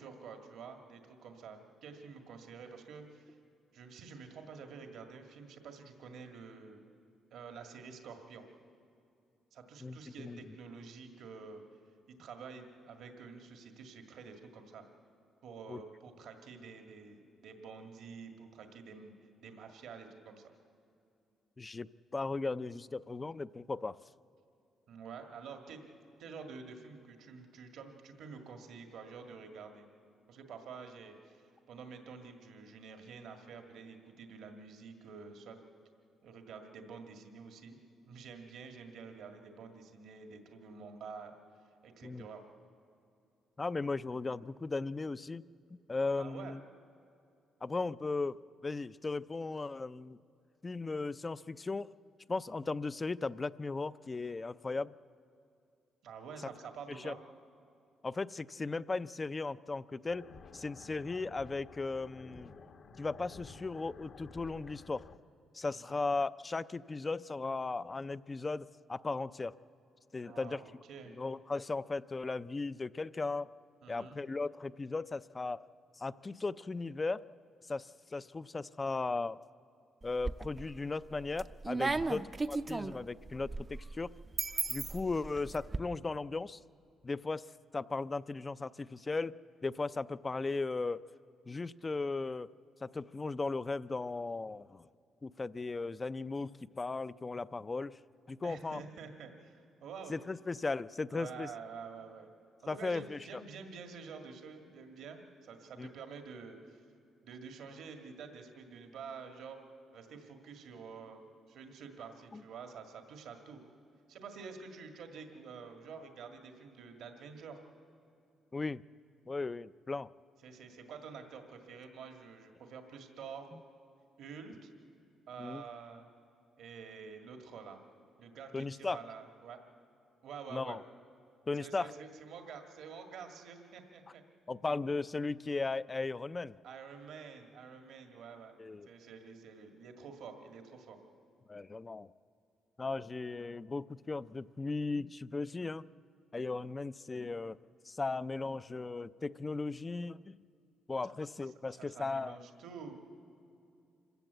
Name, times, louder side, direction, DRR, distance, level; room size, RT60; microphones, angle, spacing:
voice 1, 0.0-3.4 3.7-6.9 7.3-8.4 9.5-11.6 12.2-14.8 15.4-19.1 19.4-20.5 24.9-25.8 26.2-29.8 30.3-35.6 36.2-37.8 38.1-41.4 41.8-42.4 46.2-46.5 56.0-57.2 65.7-66.1 70.3-71.1 73.8-74.2 81.9-82.2 98.4-100.2 101.1-102.3 102.6-106.8 107.2-109.6 109.9-111.2 111.5-113.6 114.1-117.6 120.4-123.5 124.2-124.7 125.3-126.1 126.6-127.8 128.2-129.6 130.2-130.8 131.5-134.2 136.6-138.5 138.9-141.0 151.0-151.2 151.4-152.9, right 5 dB, 75° right, 4 dB, 1.8 m, -49 dB
voice 2, 9.8-10.5 15.7-15.8 21.6-24.0 42.0-42.3 43.6-45.4 45.7-46.6 47.6-50.2 50.6-51.9 52.3-54.9 56.9-57.1 58.0-60.3 60.5-62.5 63.0-65.0 65.5-69.6 70.1-70.6 71.2-73.5 73.9-75.6 76.0-77.2 77.6-79.4 80.0-84.1 84.7-86.6 87.0-87.5 87.7-89.3 89.6-91.0 91.5-92.5 92.8-94.9 95.2-98.0 98.3-98.8 100.1-101.5 102.7-103.2 105.8-105.9 112.3-112.4 118.5-118.8 119.3-120.1 125.4-125.6 128.5-129.0 130.5-130.8 131.5-131.9 134.5-136.6 138.6-138.9 141.5-142.1 142.8-145.9 146.3-147.6 147.9-150.4 150.9-152.4, left 3 dB, 25° left, 16 dB, 0.4 m, -37 dB
sound 1, 60.0-65.2, left 5 dB, 60° left, 1.1 m, -53 dB
sound 2, 80.0-80.7 81.1-85.8, right 3 dB, 30° right, 0.6 m, -36 dB
26.0 x 15.0 x 8.0 m, 2.5 s
cardioid pair, 90°, 0 cm